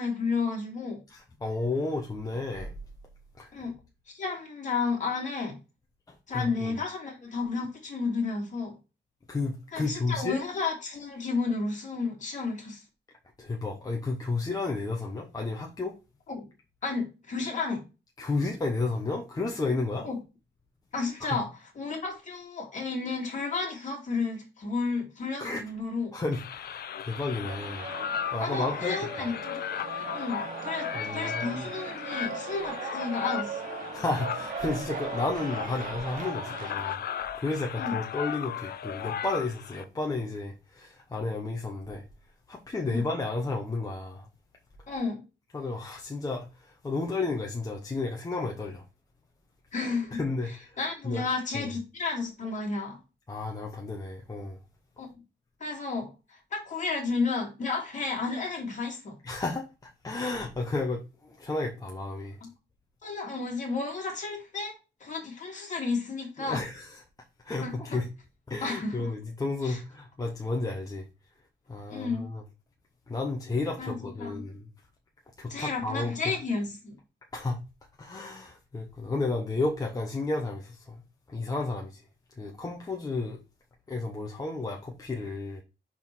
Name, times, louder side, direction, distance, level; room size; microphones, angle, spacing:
voice 1, 0.0-1.0 3.5-3.8 4.1-5.6 6.3-8.7 9.7-12.8 16.3-16.5 16.8-17.8 20.0-20.2 20.9-26.1 28.4-29.6 30.1-33.6 37.8-38.0 42.9-43.0 44.9-45.2 49.7-50.2 50.5-53.0 55.0-55.1 55.6-59.1 62.4-62.5 63.0-64.7 65.0-66.6 67.6-68.0 68.6-69.1 69.6-69.8 71.9-72.3 73.8-74.4 75.5-77.0, left 4 dB, 40° left, 2.4 m, -32 dB
voice 2, 1.1-2.7 3.4-3.5 6.1-6.8 9.3-10.4 13.4-15.9 18.2-20.1 21.2-21.4 25.4-25.6 26.1-27.9 28.3-29.3 30.9-31.7 33.9-37.0 37.3-42.0 42.5-44.3 45.5-48.8 50.1-50.5 51.0-51.3 51.5-51.7 53.3-54.6 59.2-62.4 66.4-67.0 67.4-68.1 68.5-71.1 71.7-72.4 73.1-74.7 75.4-76.1 77.3-77.6 78.0-81.0 81.3-82.0 82.4-83.4 83.9-85.6, left 3 dB, 20° left, 0.9 m, -32 dB
sound 1, 26.3-39.8, left 9 dB, 55° left, 0.5 m, -36 dB
sound 2, 27.4-37.0, right 5 dB, 45° right, 1.4 m, -38 dB
5.6 x 4.3 x 4.5 m
wide cardioid pair, 175°, 19 cm